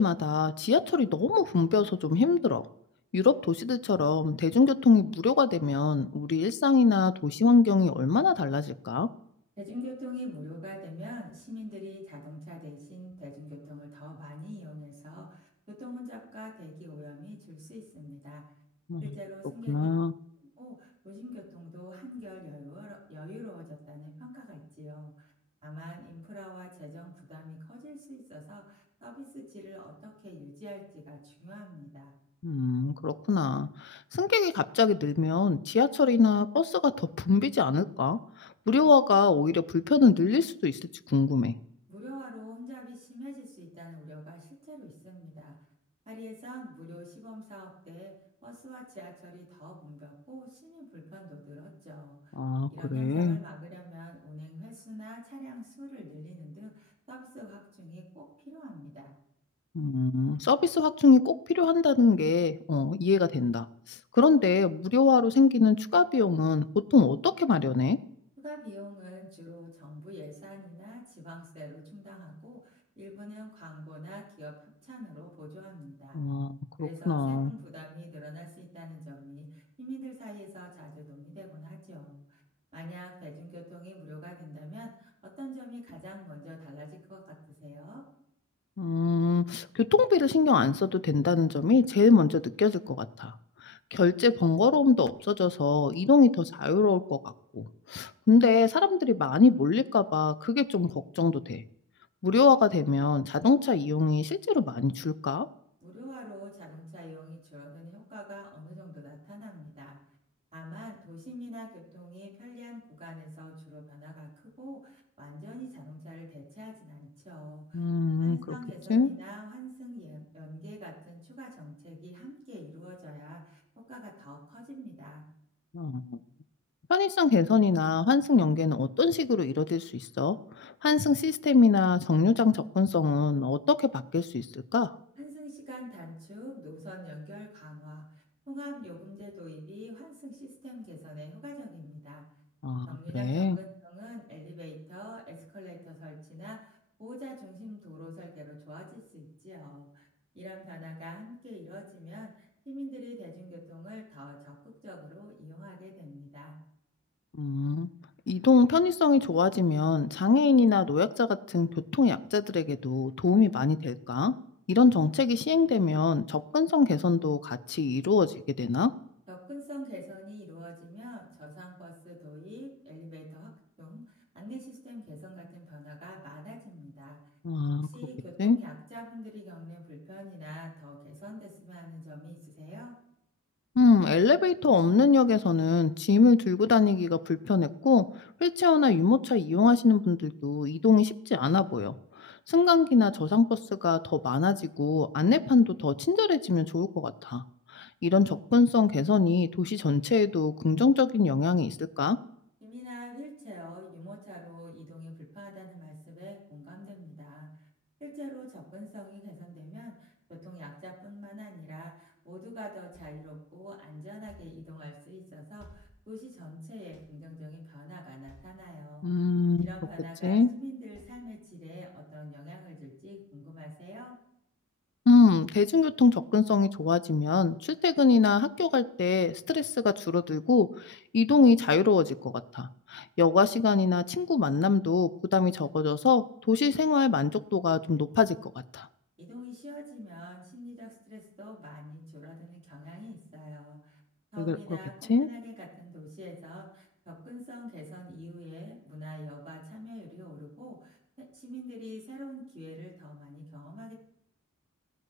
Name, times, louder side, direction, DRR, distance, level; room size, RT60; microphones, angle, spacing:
voice 1, 0.0-2.6 3.1-9.1 18.9-19.0 19.7-20.1 32.4-38.2 38.7-40.8 41.1-41.6 52.4-53.4 59.7-63.7 64.1-68.0 76.1-77.5 88.8-93.3 93.7-101.6 102.2-105.5 117.7-118.6 118.9-119.1 125.7-126.2 126.9-134.9 142.6-142.9 143.1-143.6 157.4-157.9 158.3-164.3 164.7-168.9 177.4-177.9 178.4-178.6 183.8-188.0 188.4-197.4 197.7-202.2 219.0-219.7 220.2-220.5 225.1-238.9 244.4-244.6 245.1-245.3, left 5 dB, 55° left, 15 dB, 0.4 m, -24 dB
voice 2, 9.6-18.4 19.0-19.9 20.6-25.3 25.6-32.1 41.9-45.5 46.1-48.1 48.4-52.4 52.7-59.1 68.4-76.2 76.8-82.4 82.7-88.0 105.8-110.0 110.5-117.8 118.2-123.6 123.9-125.3 135.2-142.2 142.9-150.1 150.3-154.6 154.8-156.6 169.3-173.5 173.8-177.2 177.7-182.9 202.6-207.7 208.0-219.3 219.6-224.2 239.2-244.0 244.3-253.9, equal, 30° right, -4 dB, 4.1 m, -45 dB
sound 1, 212.9-213.2 214.3-214.6 215.6-216.3 216.9-217.6 218.3-218.5 219.2-219.3 219.6-219.8 220.9-221.2, left 1 dB, 30° left, 2.7 m, -54 dB
17.0 x 9.2 x 3.2 m, 0.72 s
head